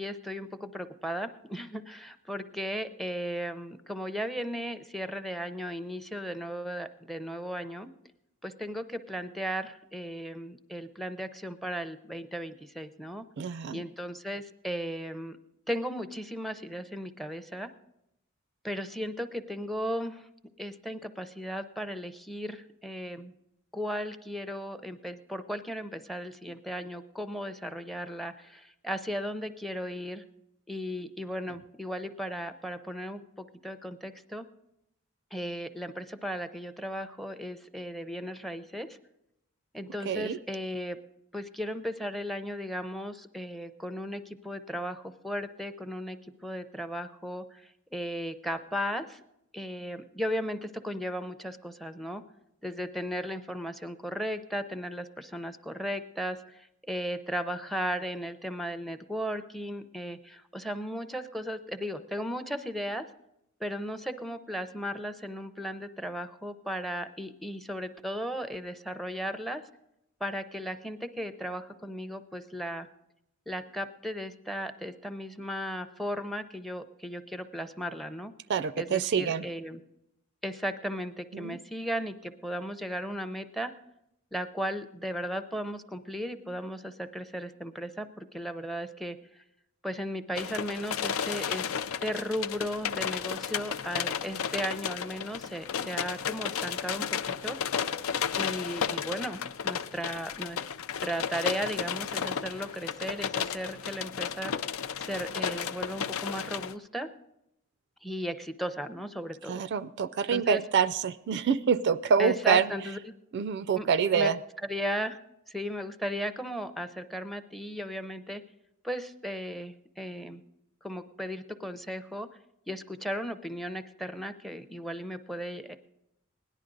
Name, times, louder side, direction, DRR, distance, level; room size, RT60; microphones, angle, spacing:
voice 1, 0.0-7.9 8.4-13.2 13.7-15.4 15.7-17.7 18.6-20.3 20.6-23.3 23.7-30.2 30.7-34.4 35.3-39.0 39.7-41.0 41.3-49.2 49.5-52.2 52.6-63.0 63.6-69.6 70.2-72.9 73.5-78.3 78.8-79.8 80.4-83.7 84.3-89.2 89.8-91.7 92.0-97.6 98.4-100.6 101.0-104.5 105.0-107.1 108.0-109.6 110.3-110.6 112.2-113.0 113.7-113.9 114.1-114.3 114.7-115.2 115.5-118.4 118.8-120.4 120.8-122.3 122.7-125.7, equal, ahead, 10 dB, 0.5 m, -36 dB
voice 2, 13.4-13.8 40.0-40.4 78.5-79.5 81.3-81.6 109.5-112.7 113.3-114.4, right 6 dB, 55° right, 15 dB, 0.4 m, -26 dB
sound 1, 90.4-106.7, left 7 dB, 80° left, 0.5 m, -33 dB
17.5 x 11.0 x 3.8 m, 0.82 s
head